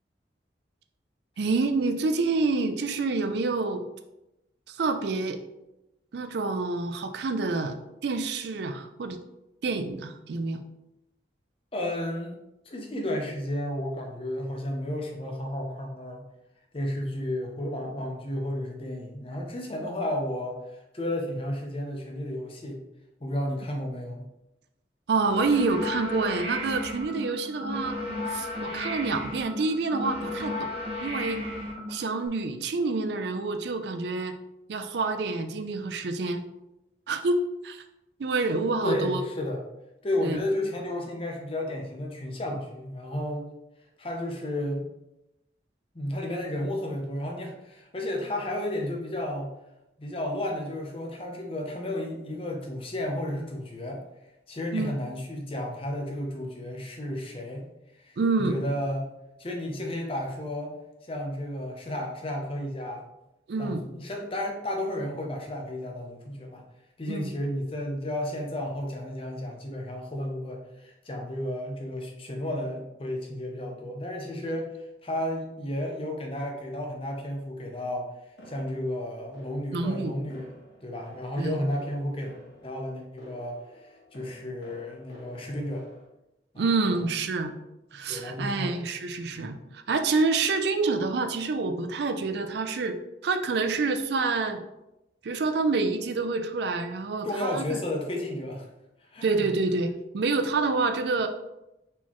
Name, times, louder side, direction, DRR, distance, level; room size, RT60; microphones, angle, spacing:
voice 1, 1.4-3.9 4.7-5.4 6.1-7.8 8.0-9.2 9.6-10.6 25.1-28.0 28.3-30.6 31.0-31.4 31.9-34.3 34.7-36.4 37.1-37.8 38.2-39.2 40.2-40.4 54.7-54.9 58.2-58.6 63.5-63.8 67.1-67.3 79.7-80.1 81.4-81.6 86.6-87.5 87.9-93.0 93.2-94.6 95.2-97.8 99.2-101.3, right 3 dB, 65° right, 7 dB, 0.4 m, -27 dB
voice 2, 11.7-12.4 12.7-16.3 16.7-20.6 20.9-22.8 23.2-24.3 38.8-39.6 40.0-43.5 44.0-44.8 45.9-49.5 50.0-54.0 54.5-57.7 57.9-59.1 59.4-60.8 61.0-63.0 63.6-66.6 67.0-78.1 78.5-80.5 80.8-82.3 82.6-85.9 86.5-86.6 86.9-87.0 88.1-88.8 89.3-89.7 97.2-98.7 99.0-99.5, left 1 dB, 30° left, 1 dB, 0.7 m, -32 dB
sound 1, 25.1-32.3, left 1 dB, 30° right, 1.2 m, -34 dB
sound 2, 78.4-86.1, equal, 85° left, 1.5 m, -51 dB
4.2 x 3.8 x 3.0 m, 0.92 s
head